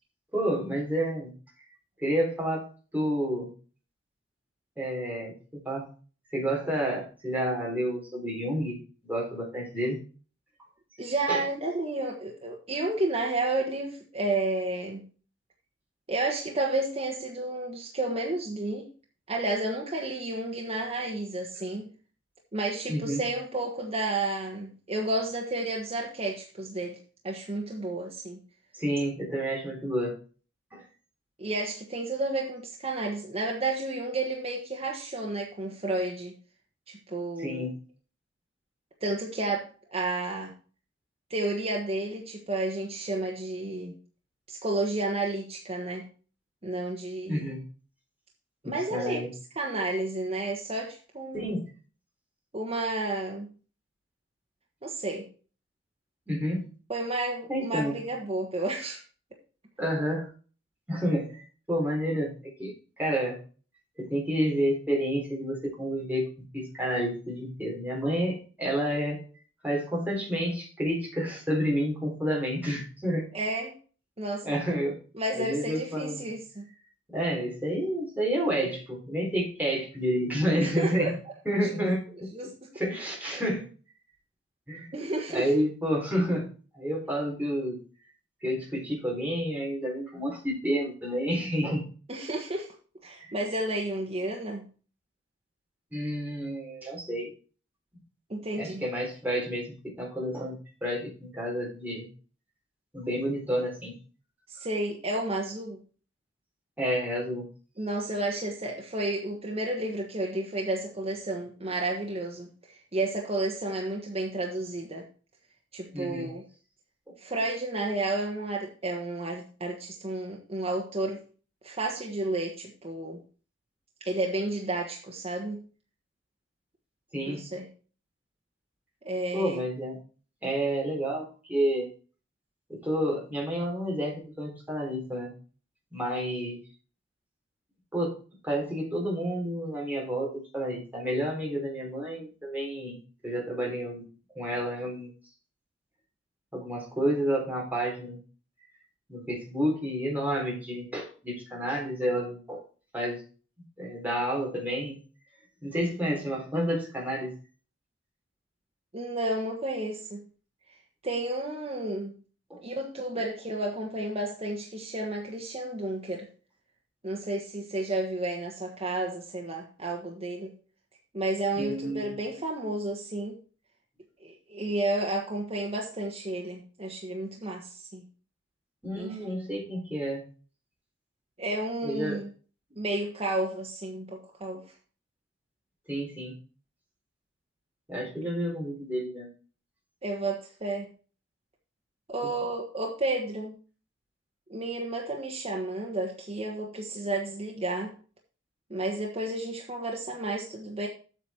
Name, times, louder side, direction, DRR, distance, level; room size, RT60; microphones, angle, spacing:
voice 1, 0.3-1.3 2.0-3.5 4.8-5.9 6.3-8.8 9.0-10.0 11.1-11.4 22.9-23.2 28.7-30.1 30.7-30.8 37.4-37.8 47.3-47.6 48.6-49.3 51.3-51.6 56.3-56.7 57.5-58.0 59.8-60.3 60.9-62.3 62.6-63.4 64.0-69.2 69.6-73.3 74.4-75.0 75.3-76.3 77.1-81.1 81.5-82.1 82.7-83.7 84.7-84.9 85.3-87.8 88.4-91.9 93.2-93.3 95.9-97.3 98.6-102.1 102.9-104.0 106.8-107.4 115.9-116.3 127.1-127.4 129.3-130.0 130.4-131.9 132.7-135.3 135.9-136.6 137.9-138.2 138.4-144.1 144.4-145.1 146.5-148.2 149.1-152.6 152.9-153.2 153.8-155.0 155.6-157.3 162.5-162.6 171.6-172.1 178.8-180.2 181.8-182.2 185.9-186.3 187.9-189.3, equal, 10° right, -3 dB, 3.9 m, -30 dB
voice 2, 11.0-15.0 16.1-18.9 19.3-21.9 22.5-27.0 27.2-28.4 31.4-36.4 36.9-37.7 39.0-40.5 41.3-43.9 44.5-46.1 46.6-47.5 48.6-49.2 49.5-51.6 52.5-53.5 54.8-55.3 56.9-59.0 73.3-73.7 74.2-74.5 75.2-76.6 80.5-81.2 81.6-81.8 82.3-82.5 84.9-85.5 92.1-92.7 93.0-94.6 98.3-98.9 104.5-105.8 107.8-115.0 115.7-116.4 117.2-121.2 121.6-123.2 124.0-125.6 127.2-127.7 129.0-129.6 158.9-160.2 161.0-162.2 162.6-166.3 167.0-170.5 171.1-173.3 174.2-178.0 179.0-179.2 181.4-182.3 182.8-184.6 190.0-190.9 192.1-193.5 194.5-197.9 198.7-200.9, right 2 dB, 35° right, -1 dB, 1.3 m, -31 dB
8.3 x 6.9 x 4.3 m, 0.37 s
head